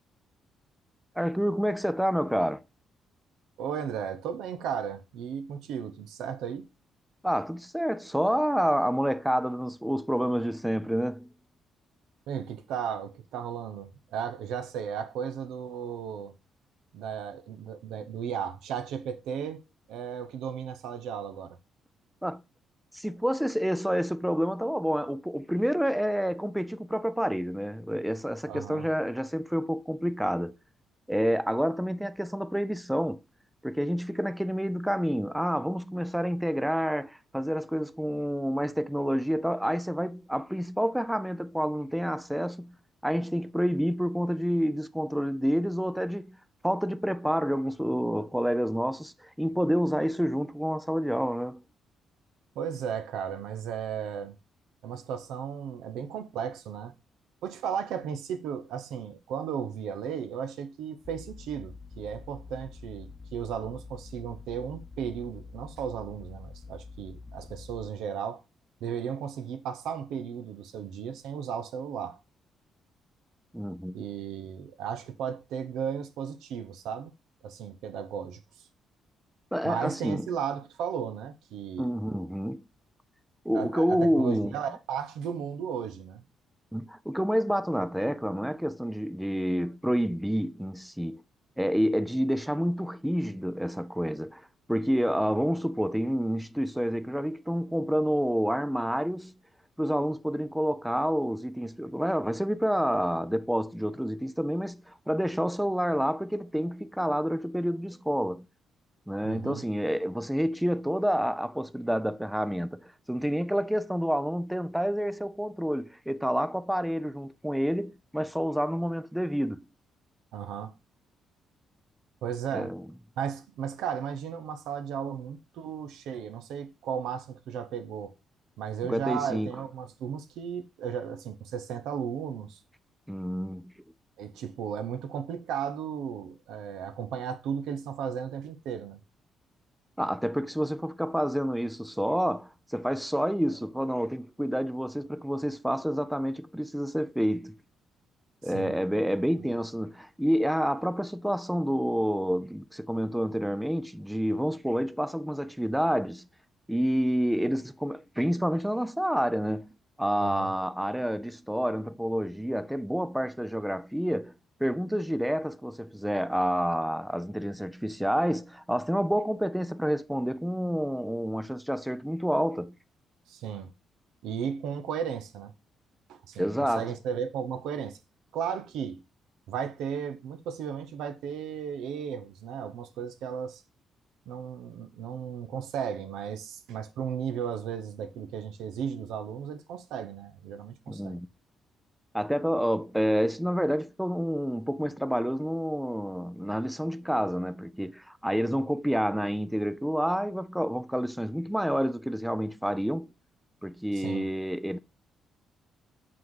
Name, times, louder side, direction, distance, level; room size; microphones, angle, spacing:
voice 1, 1.2-2.6 7.2-11.3 22.2-22.4 22.9-30.5 31.1-33.2 33.6-42.7 43.0-46.4 46.6-51.6 73.5-74.0 79.5-80.3 81.8-82.6 83.5-84.5 86.7-91.2 91.6-94.4 94.7-99.3 99.8-108.5 109.1-119.6 122.5-122.9 128.9-129.5 133.1-133.7 140.0-147.6 148.4-156.2 156.7-159.7 160.0-164.3 164.6-172.7 176.4-176.9 190.9-191.3 192.1-203.1 203.6-204.8, equal, 5° right, 0.4 m, -28 dB
voice 2, 3.6-6.7 12.3-16.3 16.9-19.6 19.9-21.6 28.5-28.9 52.5-54.4 54.8-56.9 57.4-68.4 68.8-72.2 73.9-77.1 77.4-78.4 79.6-81.9 83.5-86.2 109.2-109.6 120.3-120.7 122.2-122.7 123.2-128.1 128.6-132.6 134.2-139.0 148.4-148.8 149.4-149.5 160.2-160.5 173.3-173.7 174.2-175.5 176.1-176.5 176.7-178.0 178.3-179.0 179.5-183.6 184.3-191.2 203.9-204.3, right 8 dB, 85° right, 0.8 m, -35 dB
sound 1, 61.0-67.9, left 4 dB, 30° left, 0.8 m, -46 dB
5.9 x 3.9 x 4.7 m
cardioid pair, 90°, 0 cm